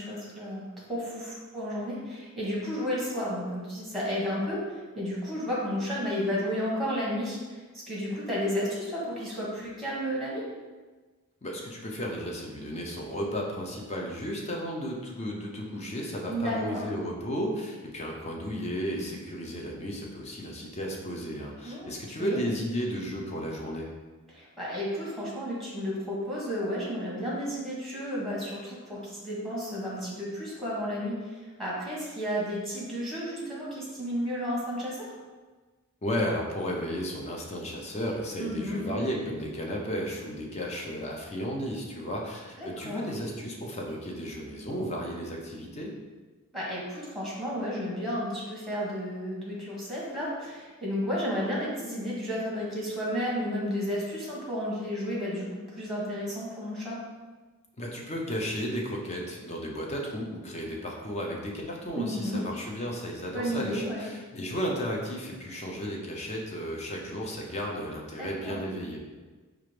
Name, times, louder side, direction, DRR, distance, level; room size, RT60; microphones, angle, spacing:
voice 1, 0.0-10.4 16.3-16.8 21.6-21.9 22.2-22.4 24.3-35.1 38.4-38.9 42.6-43.0 46.5-57.0 61.9-62.4 63.3-64.0 68.2-68.6, equal, ahead, -6 dB, 1.1 m, -32 dB
voice 2, 11.4-23.9 36.0-45.9 57.8-69.0, equal, 30° left, -1 dB, 0.6 m, -34 dB
4.6 x 2.5 x 3.2 m, 1.3 s
head